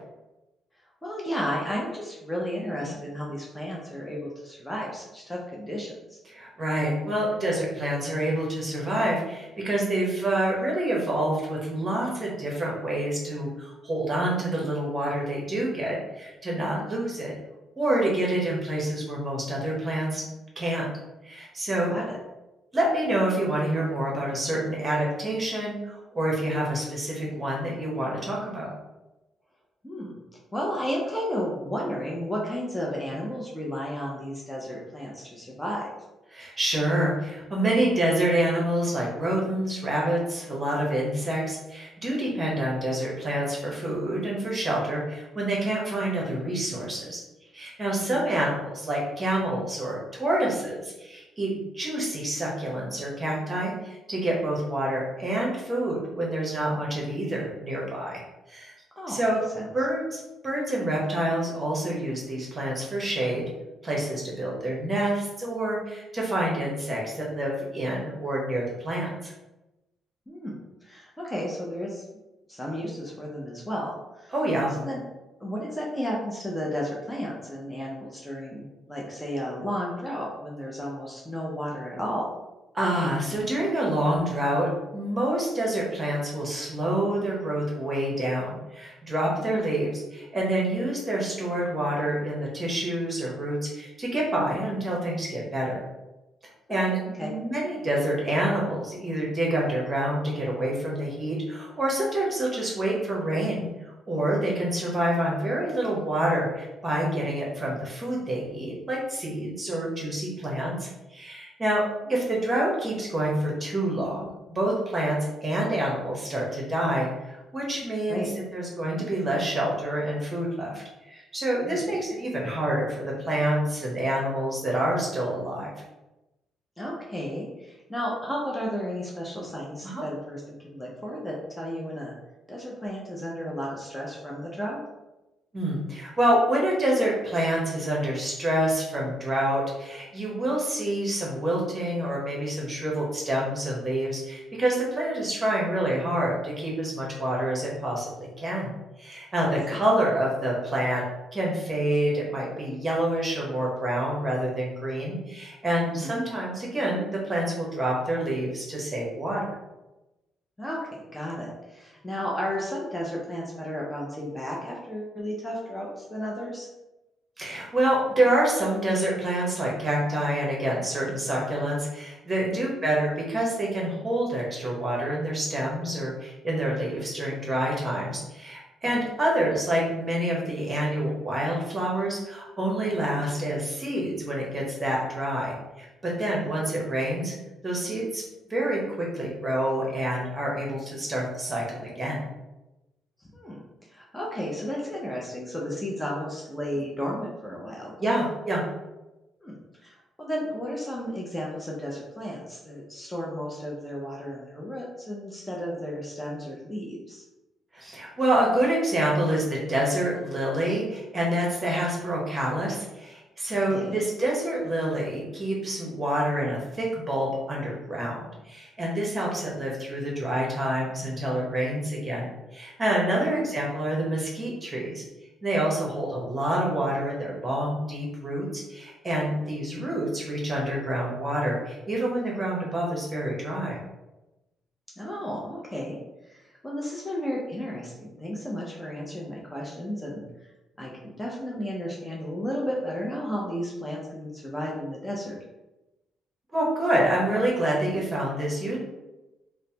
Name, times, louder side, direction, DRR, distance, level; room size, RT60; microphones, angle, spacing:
voice 1, 1.0-6.2 16.6-16.9 21.9-22.2 29.8-30.1 30.5-35.9 48.1-48.3 59.0-59.7 70.3-72.0 72.5-74.3 74.8-75.0 75.4-82.3 89.4-89.6 96.7-96.8 97.2-97.3 118.1-118.3 121.6-121.9 126.8-132.1 132.5-134.8 149.5-149.8 155.8-156.2 160.6-166.7 172.5-172.6 179.0-179.1 186.4-186.5 193.3-193.6 193.9-197.9 199.4-207.2 213.7-214.0 223.1-223.3 235.0-236.0 236.3-240.2 240.8-245.4, equal, 15° left, -3 dB, 0.6 m, -33 dB
voice 2, 6.3-17.3 17.8-20.2 20.6-20.9 21.2-21.9 22.7-28.7 36.3-47.2 47.5-58.2 58.5-58.7 59.1-63.4 63.8-69.3 74.3-74.8 82.7-95.8 96.7-103.7 104.1-111.8 112.1-120.8 121.1-125.7 129.8-130.0 135.5-148.7 149.0-151.0 151.3-159.6 167.4-187.3 187.6-188.2 188.5-192.2 198.0-198.6 207.7-225.0 225.4-233.8 246.5-248.8, right 1 dB, 30° right, -3 dB, 1.0 m, -27 dB
3.0 x 2.1 x 2.8 m, 1.0 s
cardioid pair, 90°, 0 cm